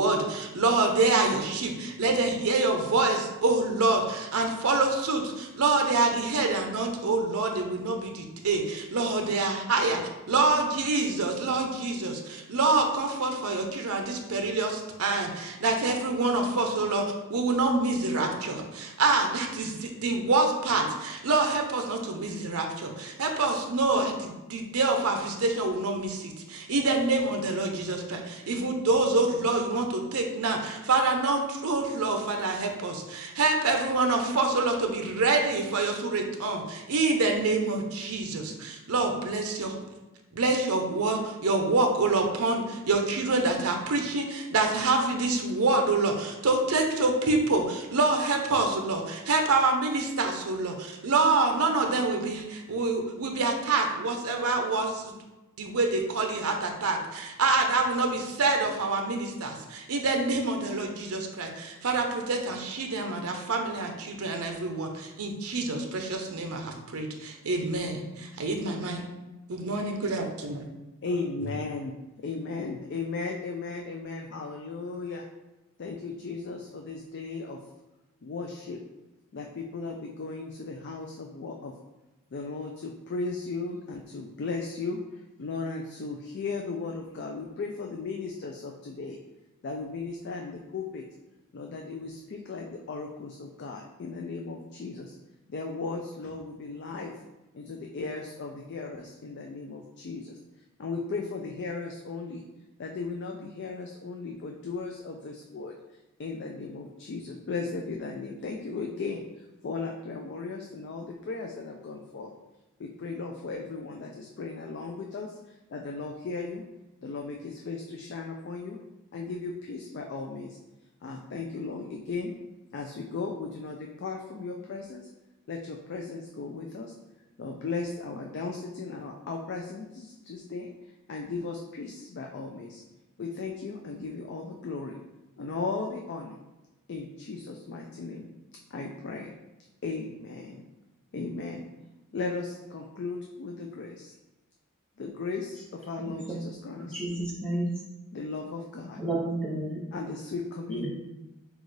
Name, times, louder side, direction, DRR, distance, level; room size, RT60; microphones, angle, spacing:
voice 1, 0.0-10.0 10.3-17.0 17.3-39.8 40.3-55.1 55.6-69.0 69.5-70.7, right 3 dB, 85° right, 3 dB, 0.7 m, -26 dB
voice 2, 71.0-75.2 75.8-77.6 78.2-78.8 79.3-81.7 82.3-89.2 89.6-91.0 91.5-95.1 95.5-97.1 97.5-100.4 100.8-102.4 102.8-105.7 106.2-112.3 112.8-116.6 117.0-118.8 119.1-120.6 121.0-122.3 122.7-125.1 125.5-126.9 127.4-132.8 133.2-135.0 135.4-136.4 136.9-138.3 138.7-139.3 139.8-140.6 141.1-141.7 142.1-144.1 145.0-147.0 148.1-149.0 149.9-150.9, left 4 dB, 50° left, 1 dB, 0.4 m, -36 dB
voice 3, 146.8-147.7 149.0-149.8 150.8-150.9, right 1 dB, 5° left, -5 dB, 1.0 m, -31 dB
6.2 x 2.4 x 3.2 m, 1.0 s
head